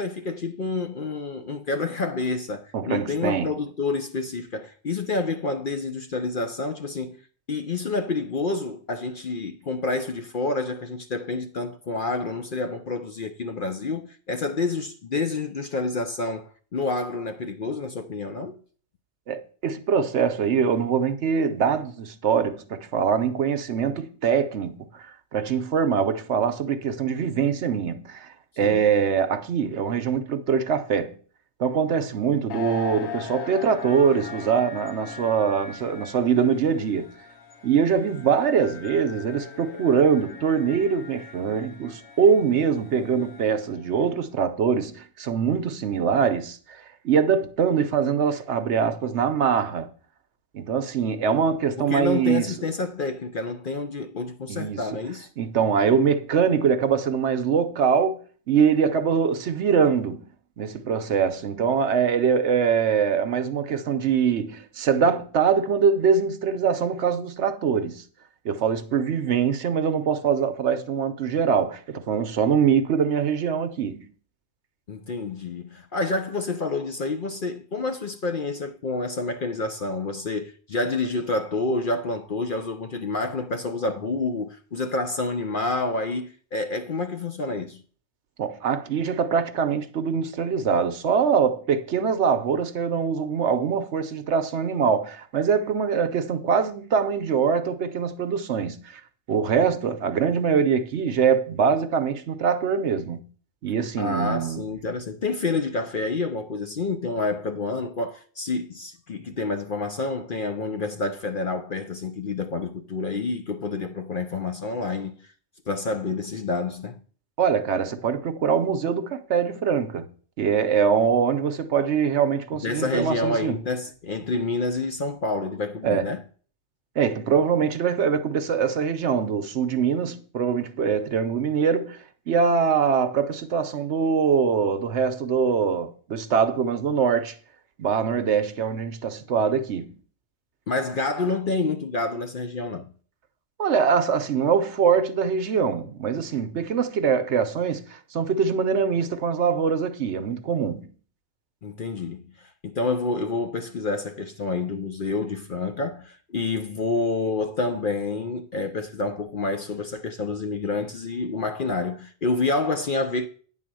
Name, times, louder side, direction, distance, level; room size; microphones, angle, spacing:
voice 1, 0.0-7.2 7.5-18.6 28.6-28.8 51.8-55.3 74.9-87.8 104.0-115.2 115.7-117.0 122.6-126.2 140.7-142.9 151.6-163.3, left 3 dB, 50° left, 0.7 m, -28 dB
voice 2, 2.7-3.5 19.3-24.9 25.3-31.2 31.6-37.1 37.6-49.9 50.5-52.5 54.5-55.0 55.4-60.2 60.6-68.0 68.4-74.1 88.4-99.0 99.3-103.2 103.6-104.6 117.4-120.1 120.4-123.6 125.8-126.1 127.0-132.0 132.3-137.3 137.8-139.9 143.6-150.9, right 6 dB, 65° right, 1.0 m, -23 dB
sound 1, 32.5-43.9, left 6 dB, 85° left, 1.4 m, -40 dB
9.8 x 4.1 x 7.5 m
omnidirectional pair, 1.4 m